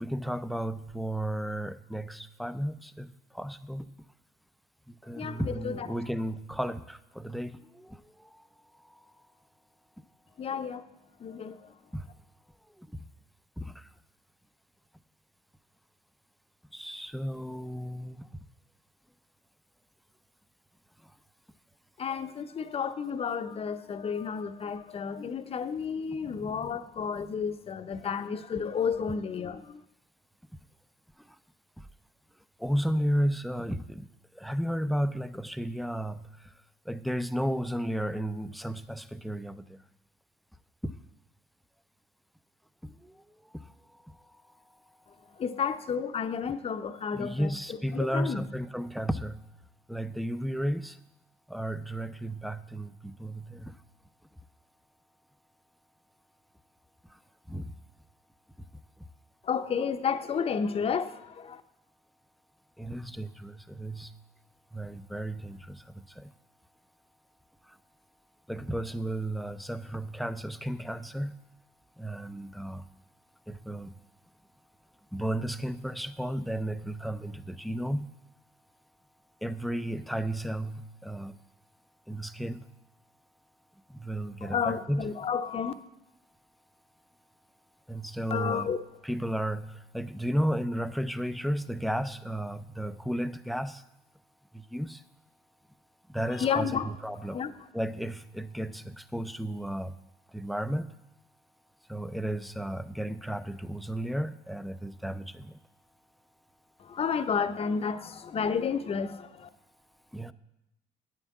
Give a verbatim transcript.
We can talk about for next five minutes if possible. Yeah, we'll do Then we that. can call it for the day. Yeah, yeah, we will. So And since we're talking about this uh, greenhouse effect, uh, can you tell me what causes uh, the damage to the ozone layer? ozone layer is. Uh, have you heard about like Australia? Like there's no ozone layer in some specific area over there. Is that so? I haven't heard heard of it. Yes, So can you people are tell me? suffering from cancer. Like the U V rays are directly impacting people over there. Okay, is that so dangerous? It is dangerous. It is very, very dangerous, I would say. Like a person will uh, suffer from cancer, skin cancer, and uh, it will burn the skin first of all, then it will come into the genome. Every tiny cell uh, in the skin will get affected, Okay, okay. and still uh, Uh, people are like, do you know in refrigerators the gas, uh, the coolant gas we use? That is yeah, causing a yeah, problem. yeah. Like if it gets exposed to uh, the environment, so it is uh, getting trapped into ozone layer and it is damaging it. Oh my God, then that's very dangerous. Yeah.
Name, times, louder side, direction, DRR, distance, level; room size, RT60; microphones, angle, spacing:
voice 1, 0.0-3.9 4.9-8.4 8.8-9.0 11.9-12.1 12.8-13.0 13.6-13.9 16.7-18.3 26.3-26.7 31.8-31.9 32.6-34.1 34.3-36.5 36.9-39.8 40.8-41.0 42.8-43.2 43.5-43.7 47.1-49.5 49.9-51.0 51.5-53.8 57.1-57.2 57.5-57.8 62.8-64.1 64.7-66.3 67.7-67.8 68.5-71.4 72.0-72.9 73.5-74.0 75.1-78.1 79.4-81.4 82.1-82.7 83.9-85.0 87.9-88.7 89.0-93.8 94.5-95.0 96.1-97.4 97.7-99.9 100.3-100.9 101.9-105.6 110.1-110.3, equal, ahead, 15 dB, 0.4 m, -33 dB
voice 2, 5.1-5.9 10.4-10.8 11.2-11.6 22.0-29.8 45.4-47.5 47.9-48.4 59.4-61.6 84.4-85.7 88.3-88.8 96.4-96.9 97.2-97.5 106.8-109.5, left 6 dB, 35° left, 10 dB, 0.7 m, -31 dB
9.0 x 5.9 x 8.2 m, 0.87 s
cardioid pair, 110°, 17 cm